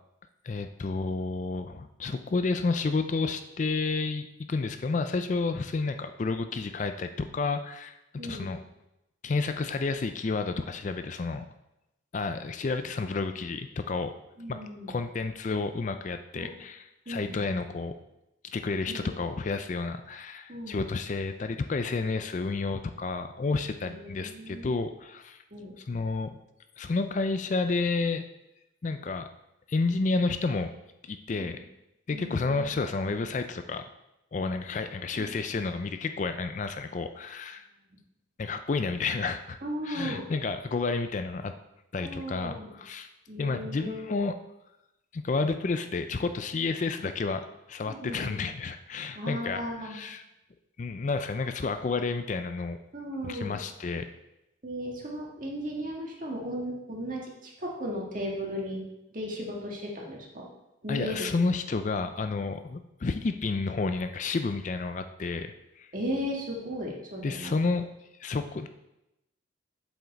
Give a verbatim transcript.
えっと、そこでその仕事をしていくんですけど、まあ最初は普通になんかブログ記事書いたりとか、あとその検索されやすいキーワードとか調べてその、あ、調べてそのブログ記事とかを、まあコンテンツをうまくやって、サイトへのこう、来てくれる人とかを増やすような仕事してたりとか、エスエヌエス 運用とかをしてたんですけど、その、その会社で、なんか、エンジニアの人もいて、で、結構その人がそのウェブサイトとかをなんかかいなんか修正してるのを見て、結構なんなんですかね、こう、なんかかっこいいなみたいな、なんか憧れみたいなのがあったりとか、で、まあ自分も、なんかワードプレスでちょこっと シーエスエス だけは触ってたんで、なんか、あんなんですかね、なんかすごい憧れみたいなのをあ、受けまうん。して、えーそのエンジニアの人もおん同じ近くのテーブルにで仕事してたんですか？あ、いや、見れる。その人が、あの、フィリピンの方になんか支部みたいなのがあって、えー、すごい、そで、れは。その、そこ、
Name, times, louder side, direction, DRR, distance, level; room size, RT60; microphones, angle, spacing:
voice 1, 0.4-8.0 8.2-8.6 9.2-11.4 12.1-14.1 14.5-17.9 18.5-25.4 25.9-26.4 26.8-28.2 28.8-29.3 29.7-30.7 31.0-31.6 32.1-33.8 34.3-37.7 38.4-39.6 39.8-41.5 41.9-43.1 43.4-44.4 45.1-50.2 50.8-52.8 53.2-54.1 60.9-65.9 67.2-67.9 68.2-68.7, left 3 dB, 40° left, 9 dB, 0.3 m, -30 dB
voice 2, 8.2-8.5 14.4-15.0 16.3-16.5 17.1-17.5 18.9-19.2 20.5-20.8 23.8-24.7 25.5-25.7 31.4-31.6 32.1-32.7 35.2-35.3 39.6-40.2 42.0-42.7 43.3-44.1 47.9-48.4 49.2-50.0 52.9-53.6 54.6-58.8 59.1-60.5 60.8-61.3 65.9-67.5, equal, 40° right, -2 dB, 1.8 m, -36 dB
7.8 x 7.1 x 4.0 m, 0.91 s
head